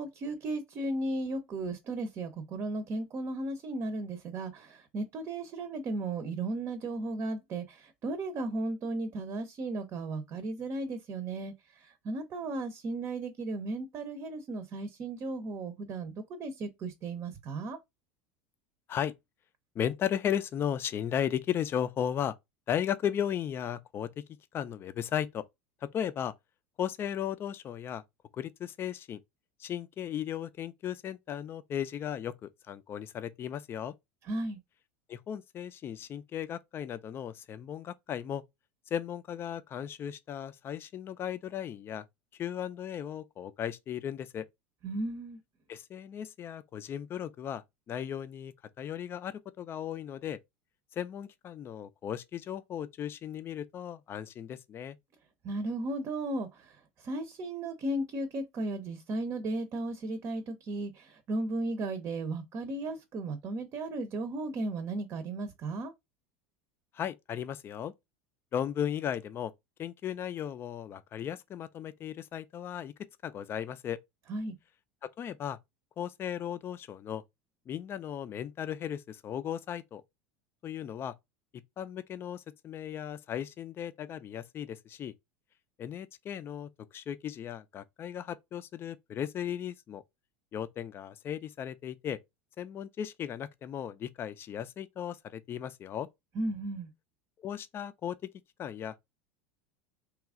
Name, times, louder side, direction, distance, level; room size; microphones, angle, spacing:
voice 1, 0.0-17.8 34.3-34.6 44.8-45.4 55.4-65.9 74.3-74.5 96.3-96.9, right 2 dB, 40° right, 0.7 m, -35 dB
voice 2, 19.7-22.3 22.7-24.1 24.5-25.4 25.8-26.3 26.8-28.0 28.3-29.2 29.6-33.9 35.1-38.4 38.9-42.1 42.4-44.5 45.7-50.4 51.0-55.0 66.9-67.9 68.5-69.5 69.8-72.9 73.2-74.0 75.0-75.6 76.0-77.2 77.7-80.0 80.6-81.1 81.8-85.1 85.8-90.0 90.5-92.2 92.6-96.1 97.4-98.3 98.6-99.0, left 9 dB, 35° left, 0.5 m, -36 dB
3.0 x 2.4 x 3.6 m
hypercardioid pair, 90°, 7 cm